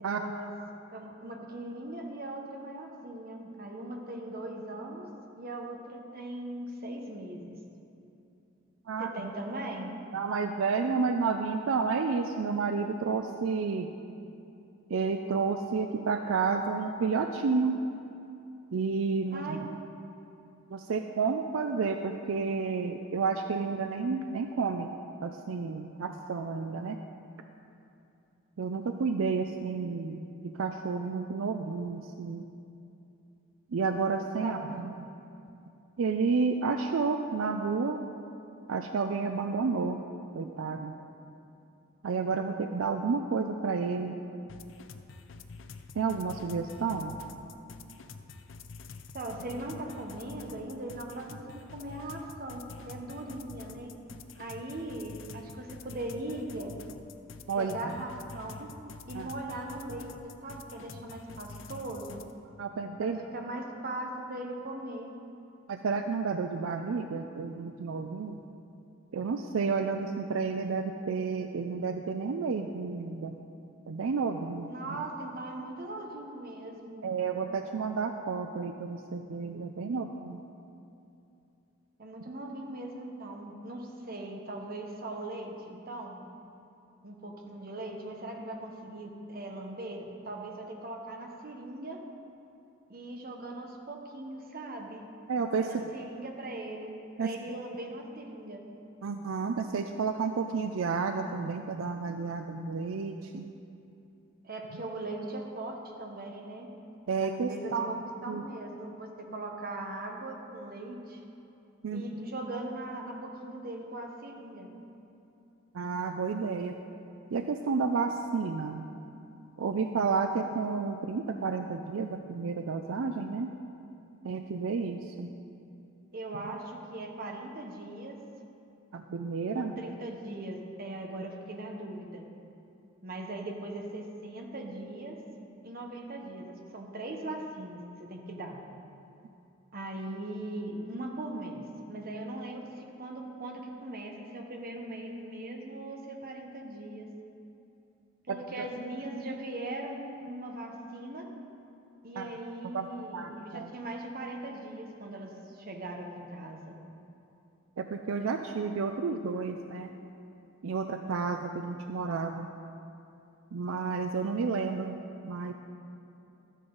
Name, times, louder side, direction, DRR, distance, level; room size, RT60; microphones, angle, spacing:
voice 1, 0.0-0.5 0.9-5.1 5.4-7.6 9.0-9.9 19.3-19.6 34.4-34.5 49.1-53.9 54.3-56.8 57.6-58.7 59.1-62.2 63.0-65.2 74.7-77.1 82.0-86.3 87.0-92.0 92.9-95.0 95.6-96.9 97.2-98.6 104.4-106.7 107.2-107.9 108.2-111.2 111.9-114.7 126.1-128.2 129.5-132.3 133.0-135.2 135.6-138.6 139.7-147.1 148.3-151.3 152.0-156.8, right 1 dB, 45° right, 2 dB, 1.1 m, -40 dB
voice 2, 8.9-9.3 10.1-13.9 14.9-17.8 18.7-19.7 20.7-24.9 25.2-27.0 28.6-32.5 33.7-34.9 36.0-38.0 38.7-40.0 40.3-40.9 42.0-44.2 46.0-47.2 57.5-57.9 59.1-59.3 62.6-63.2 65.7-68.4 69.1-73.4 73.9-75.0 77.0-80.4 95.3-95.8 97.2-97.3 99.0-103.5 107.1-107.9 108.3-108.4 111.8-112.0 115.7-116.8 117.3-118.8 119.6-123.5 124.2-125.3 128.9-129.7 148.3-148.7 152.2-152.3 152.7-152.9 153.1-153.7 157.8-159.9 160.6-162.5 163.5-165.5, right 5 dB, 80° right, 6 dB, 0.4 m, -31 dB
sound 1, 44.5-62.3, left 4 dB, 65° left, 0.5 m, -47 dB
13.0 x 9.2 x 3.9 m, 2.8 s
head